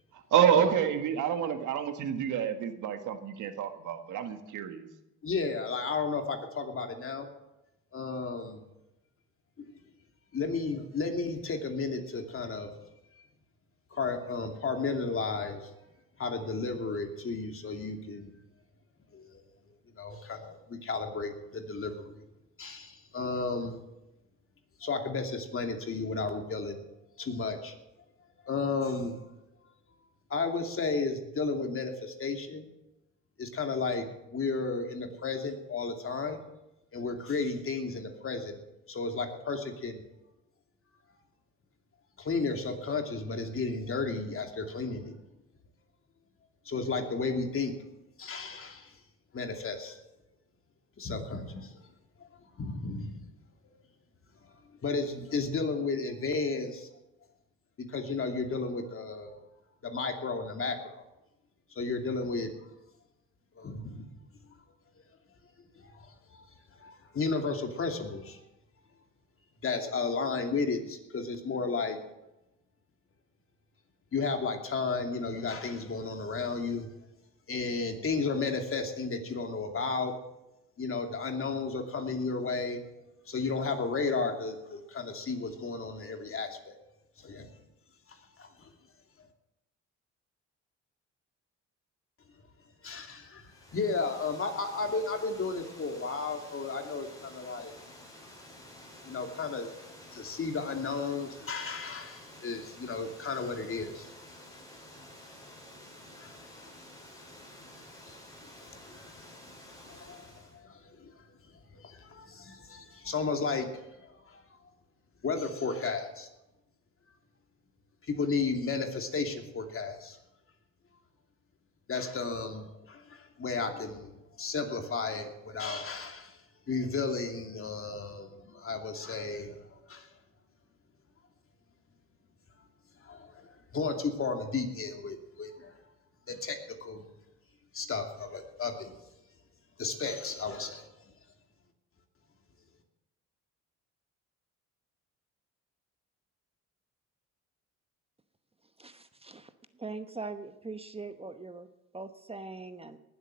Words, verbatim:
Oh, okay. I don't want to. I don't want you to do that if it's like something you can't talk about. But I'm just curious. Yeah, like I don't know if I could talk about it now. Um, let me let me take a minute to kind of car, um, compartmentalize how to deliver it to you, so you can, you know, kind of recalibrate the delivery. Um, so I can best explain it to you without revealing too much. Um, I would say is dealing with manifestation. It's kind of like we're in the present all the time, and we're creating things in the present. So it's like a person can clean their subconscious, but it's getting dirty as they're cleaning it. So it's like the way we think manifests the subconscious. But it's it's dealing with advanced, because you know you're dealing with the the micro and the macro. So you're dealing with um, universal principles that's aligned with it, because it's more like you have like time, you know, you got things going on around you, and things are manifesting that you don't know about. You know, the unknowns are coming your way, so you don't have a radar to, to kind of see what's going on in every aspect. So yeah. Yeah, um, I, I, I've been I've been doing this for a while, so I know it's kind of like, you know, kind of to see the unknowns is, you know, kind of what it is. It's almost like weather forecasts. People need manifestation forecasts. That's the um, way I can simplify it without revealing, um, I would say, going too far on the deep end with, with the technical stuff of it, of it, the specs, I would say. Thanks. I appreciate what you're both saying, and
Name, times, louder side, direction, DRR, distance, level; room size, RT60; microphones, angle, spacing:
voice 1, 0.1-4.9, right 9 dB, 85° right, 8 dB, 1.7 m, -28 dB
voice 2, 5.2-7.3 7.9-8.6 9.6-9.7 10.3-12.7 13.9-15.7 16.2-18.3 19.1-19.4 20.0-22.2 22.6-23.8 24.8-26.8 27.2-27.7 28.4-29.2 30.3-32.7 33.4-36.4 36.9-38.6 38.9-40.0 42.2-45.2 46.6-47.8 48.2-48.9 49.3-50.0 51.0-51.7 52.6-53.3 54.8-56.9 57.8-59.4 59.8-61.0 61.7-62.5 63.6-64.0 65.8-66.1 66.8-68.4 69.6-72.0 74.1-76.9 77.5-80.1 80.8-82.8 83.3-86.8 87.2-87.5 88.4-88.7 92.8-97.7 99.0-99.7 100.1-104.1 106.2-106.3 108.1-108.2 108.9-109.4 109.9-110.2 110.5-113.7 114.0-114.4 115.2-116.3 118.1-120.2 121.9-124.1 124.4-126.4 126.7-129.6 129.9-130.1 133.0-135.7 136.3-137.1 137.7-138.9 139.8-140.9, left 4 dB, 45° left, 4 dB, 2.7 m, -33 dB
Water, 93.4-110.6, left 1 dB, 10° left, 6.4 m, -51 dB
voice 3, 148.8-149.5 149.8-153.0, right 3 dB, 20° right, 10 dB, 1.0 m, -42 dB
19.5 x 8.0 x 7.7 m, 0.94 s
cardioid pair, 90°, 30 cm